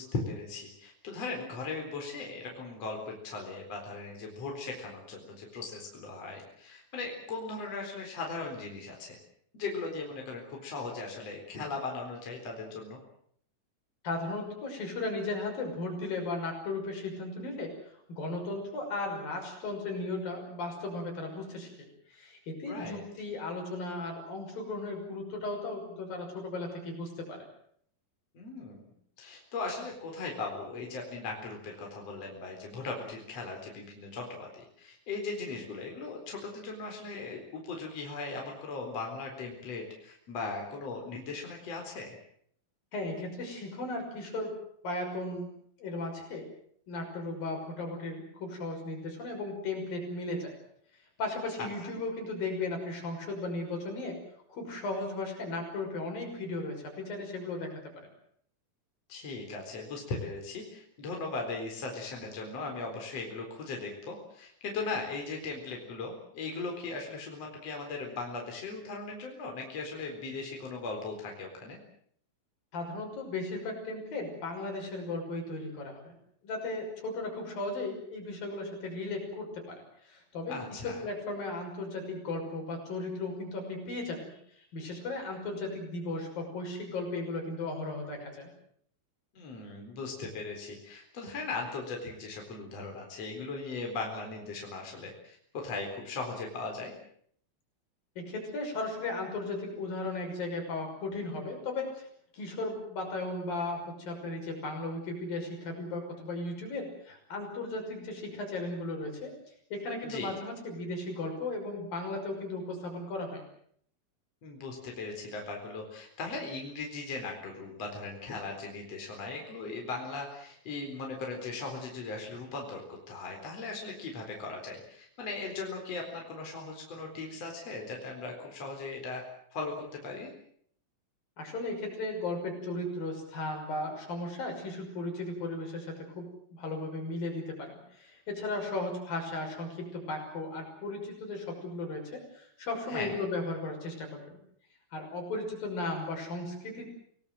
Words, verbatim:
বুঝতে পেরেছি। তো ধরেন ঘরে বসে এরকম গল্পের ছলে বা ধরেন এই যে ভোট শেখানোর জন্য যে প্রসেস গুলো হয়, মানে কোন ধরনের আসলে সাধারণ জিনিস আছে যেগুলো দিয়ে মনে করেন খুব সহজে আসলে খেলা বানানো যায় তাদের জন্য? সাধারণত শিশুরা নিজের হাতে ভোট দিলে বা নাট্যরূপে সিদ্ধান্ত নিলে গণতন্ত্র আর রাজতন্ত্রের নিয়মটা বাস্তবভাবে তারা বুঝতে শিখে। এতে রাইট। যুক্তি, আলোচনা আর অংশগ্রহণের গুরুত্বটাও তাও কিন্তু তারা ছোটবেলা থেকেই বুঝতে পারে। হুম। তো আসলে কোথায় পাবো এই যে আপনি নাট্যরূপের কথা বললেন বা এই যে ভোটাভুটির খেলার যে বিভিন্ন যন্ত্রপাতি, এই যে জিনিসগুলো এগুলো ছোটদের জন্য আসলে উপযোগী হয় এমন কোনো বাংলা টেমপ্লেট বা কোনো নির্দেশনা কি আছে? হ্যাঁ, এক্ষেত্রে শিখন আর কিশোর বায়াতন এর মাঝে নাট্যরূপ বা ভোটাভুটির খুব সহজ নির্দেশনা এবং টেমপ্লেট মিলে যায়। পাশাপাশি আচ্ছা। ইউটিউবেও কিন্তু দেখবেন আপনি সংসদ বা নির্বাচন নিয়ে খুব সহজ ভাষায় নাট্যরূপে অনেক ভিডিও রয়েছে। আপনি চাইলে সেগুলো দেখাতে পারেন। ঠিক আছে, বুঝতে পেরেছি। ধন্যবাদ এই সাজেশনের জন্য। আমি অবশ্যই এগুলো খুঁজে দেখব। কিন্তু না এই যে টেমপ্লেট গুলো, এইগুলো কি আসলে শুধুমাত্র কি আমাদের বাংলাদেশের উদাহরণের জন্য নাকি আসলে বিদেশি কোনো গল্পও থাকে ওখানে? সাধারণত বেশিরভাগ টেমপ্লেট বাংলাদেশের গল্পই তৈরি করা হয়, যাতে ছোটরা খুব সহজেই এই বিষয়গুলোর সাথে রিলেট করতে পারে। তবে কিছু আচ্ছা। প্ল্যাটফর্মে আন্তর্জাতিক গল্প বা চরিত্রও কিন্তু আপনি পেয়ে যাবেন। বিশেষ করে আন্তর্জাতিক দিবস বা বৈশ্বিক গল্পে এগুলো কিন্তু অহরহ দেখা যায়। হুম, বুঝতে পেরেছি। তো ধরেন আন্তর্জাতিক যে সকল উদাহরণ আছে এগুলো নিয়ে বাংলা নির্দেশনা আসলে কোথায় খুব সহজে পাওয়া যায়? এক্ষেত্রে সরাসরি আন্তর্জাতিক উদাহরণ এক জায়গায় পাওয়া কঠিন হবে। তবে কিশোর বাতায়ন বা হচ্ছে আপনার এই যে বাংলা উইকিপিডিয়া শিক্ষা বিভাগ অথবা ইউটিউবের আন্তর্জাতিক যে শিক্ষা চ্যানেলগুলো রয়েছে, এখানে কিন্তু জি। মাঝে মাঝে বিদেশি গল্প এবং বাংলাতেও কিন্তু উপস্থাপন করা হয়। হুম, বুঝতে পেরেছি ব্যাপারগুলো। তাহলে ইংরেজি যে নাট্যরূপ বা ধরেন খেলার যে নির্দেশনা এগুলো এই বাংলা এই মনে করেন যে সহজে যদি আসলে রূপান্তর করতে হয় তাহলে আসলে কিভাবে করা যায়? মানে এর জন্য কি আপনার কোনো সহজ কোনো টিপস আছে যাতে আমরা খুব সহজে এটা ফলো করতে পারি? আসলে এক্ষেত্রে গল্পের চরিত্র, স্থান বা সমস্যা শিশুর পরিচিতি পরিবেশের সাথে খুব ভালোভাবে মিলে দিতে পারেন। এছাড়া সহজ ভাষা, সংক্ষিপ্ত বাক্য আর পরিচিত যে শব্দগুলো রয়েছে, সবসময় হ্যাঁ। এগুলো ব্যবহার করার চেষ্টা করবেন। আর অপরিচিত নাম বা সংস্কৃতি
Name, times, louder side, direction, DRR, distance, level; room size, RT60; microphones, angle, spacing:
voice 1, 0.0-9.2 9.5-13.0 22.7-23.0 28.3-28.9 29.2-42.2 51.8-51.9 59.1-71.8 80.5-81.0 89.3-96.9 110.0-110.3 114.4-129.2 129.5-130.3 142.9-143.2, left 3 dB, 45° left, 1 dB, 5.2 m, -38 dB
voice 2, 14.0-17.7 18.1-21.7 22.1-27.5 42.9-44.5 44.8-45.5 45.8-46.5 46.9-50.5 51.2-54.2 54.5-57.9 72.7-76.1 76.4-80.6 80.8-88.5 98.2-102.1 102.3-109.3 109.7-113.4 131.4-144.4 144.9-146.9, left 2 dB, 70° left, 2 dB, 7.7 m, -36 dB
28.0 x 18.5 x 7.7 m, 0.65 s
omnidirectional pair, 4.2 m